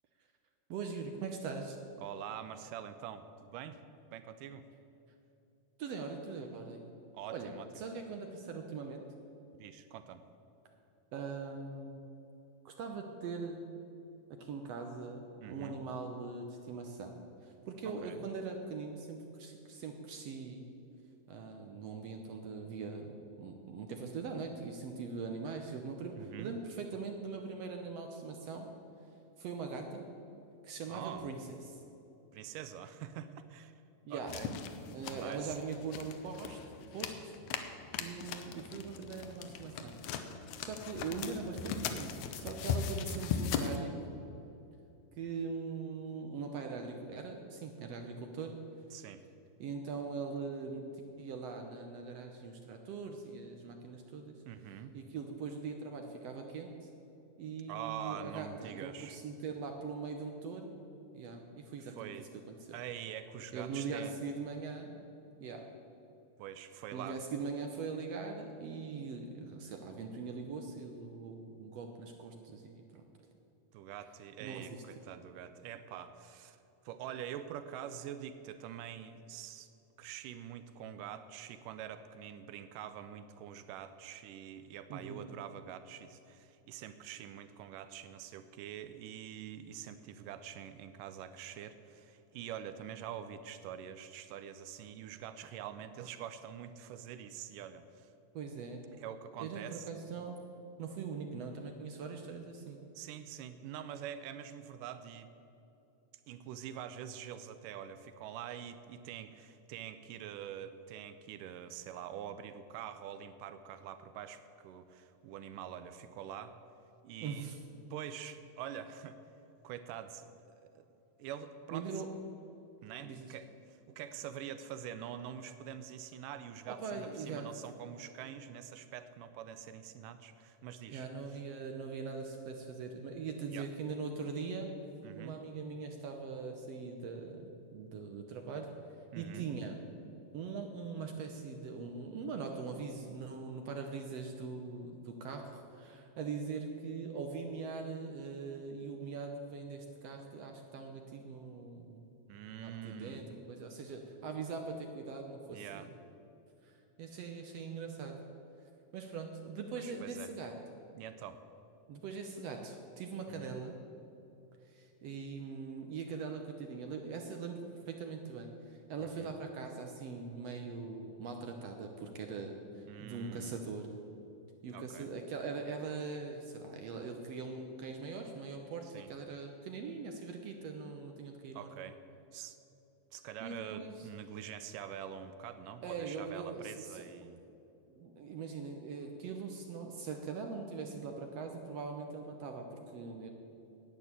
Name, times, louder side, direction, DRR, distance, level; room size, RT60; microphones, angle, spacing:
voice 1, 0.7-1.8 5.8-6.9 7.3-7.5 7.8-9.0 11.1-12.0 12.6-13.7 14.3-17.1 17.4-20.6 21.3-28.7 29.4-30.0 30.6-31.8 34.0-34.4 34.9-36.6 36.9-37.3 38.0-40.0 40.6-43.9 45.2-48.5 49.6-54.4 54.9-56.9 57.4-60.7 61.1-62.7 63.5-65.0 65.4-65.6 66.9-73.0 74.4-74.8 84.9-85.3 98.3-98.8 99.4-100.4 100.8-102.8 117.2-117.6 121.7-122.1 123.0-123.3 126.7-127.5 130.9-134.7 135.2-138.7 139.1-139.8 140.3-152.0 152.5-155.9 156.6-158.1 158.9-160.5 161.9-163.8 164.6-173.9 174.6-181.7 183.4-184.1 185.8-187.0 187.9-193.3, right 5 dB, 70° right, 4 dB, 1.6 m, -41 dB
voice 2, 2.0-3.8 4.1-4.7 7.1-7.7 9.5-10.2 15.4-15.8 17.8-18.2 26.2-26.5 30.9-31.3 32.3-33.7 34.1-34.5 35.1-35.6 48.9-49.2 54.5-55.0 57.7-59.2 61.8-62.3 62.7-64.2 66.4-67.2 73.7-76.6 76.9-79.7 80.0-98.1 99.0-99.9 103.0-105.3 106.3-116.6 117.0-117.5 117.9-119.2 119.6-120.9 121.2-121.8 122.8-131.1 133.5-133.7 135.0-135.4 139.1-139.5 152.3-153.2 155.5-155.9 159.7-160.3 160.9-161.4 163.3-163.6 169.0-169.3 172.8-173.6 174.7-175.1 178.9-179.1 181.5-182.0 182.3-182.6 183.1-187.4, right 10 dB, 85° right, 11 dB, 2.2 m, -45 dB
sound 1, 34.3-43.8, left 7 dB, 70° left, 1.9 m, -39 dB
10.5 x 9.1 x 8.2 m, 2.8 s
omnidirectional pair, 3.7 m